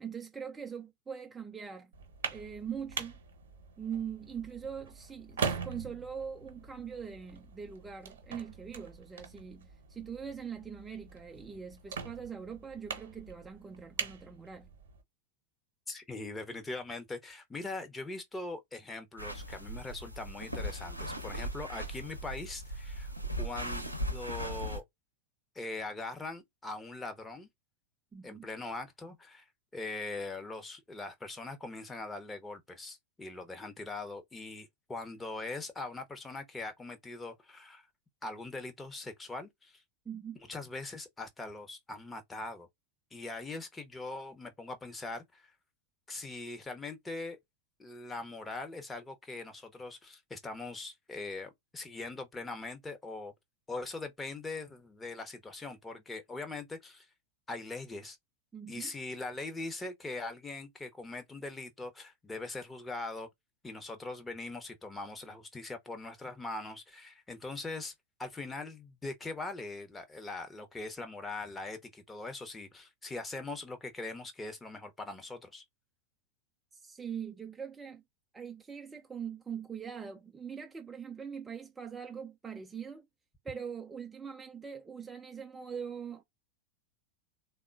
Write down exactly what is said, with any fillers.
Entonces creo que eso puede cambiar eh, mucho, mm, incluso si con solo un cambio de, de lugar en el que vivas. O sea, si, si tú vives en Latinoamérica y después pasas a Europa, yo creo que te vas a encontrar con otra moral. Sí, definitivamente. Mira, yo he visto ejemplos que a mí me resultan muy interesantes. Por ejemplo, aquí en mi país, cuando eh, agarran a un ladrón en Ujú. pleno acto, eh, los, las personas comienzan a darle golpes y lo dejan tirado. Y cuando es a una persona que ha cometido algún delito sexual, Ujú. muchas veces hasta los han matado. Y ahí es que yo me pongo a pensar si realmente la moral es algo que nosotros estamos eh, siguiendo plenamente o, o eso depende de la situación, porque obviamente hay leyes. Y Ujú. si la ley dice que alguien que comete un delito debe ser juzgado y nosotros venimos y tomamos la justicia por nuestras manos, entonces al final, ¿de qué vale la- la- lo que es la moral, la ética y todo eso si, si hacemos lo que creemos que es lo mejor para nosotros? Sí, yo creo que hay que irse con, con cuidado. Mira que, por ejemplo, en mi país pasa algo parecido, pero últimamente usan ese modo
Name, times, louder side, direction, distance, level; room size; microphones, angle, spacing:
voice 1, 0.0-1.9 2.3-3.2 3.8-14.7 28.1-28.5 40.1-40.4 58.5-58.9 76.7-78.0 78.3-83.1 83.4-86.2, right 7 dB, 15° right, 0.4 m, -42 dB
sound 1, 1.9-15.0, right 5 dB, 60° right, 0.9 m, -42 dB
voice 2, 15.9-23.1 23.4-24.8 25.5-27.5 28.2-29.4 29.7-37.9 38.2-39.8 40.5-42.7 43.1-45.5 46.1-47.4 47.8-53.3 53.7-57.1 57.5-58.2 58.7-63.3 63.6-67.9 68.2-75.6, left 3 dB, 10° left, 0.8 m, -41 dB
sound 2, 19.2-24.8, equal, 90° right, 0.6 m, -38 dB
3.6 x 2.2 x 2.4 m
figure-of-eight pair, 90°, 0 cm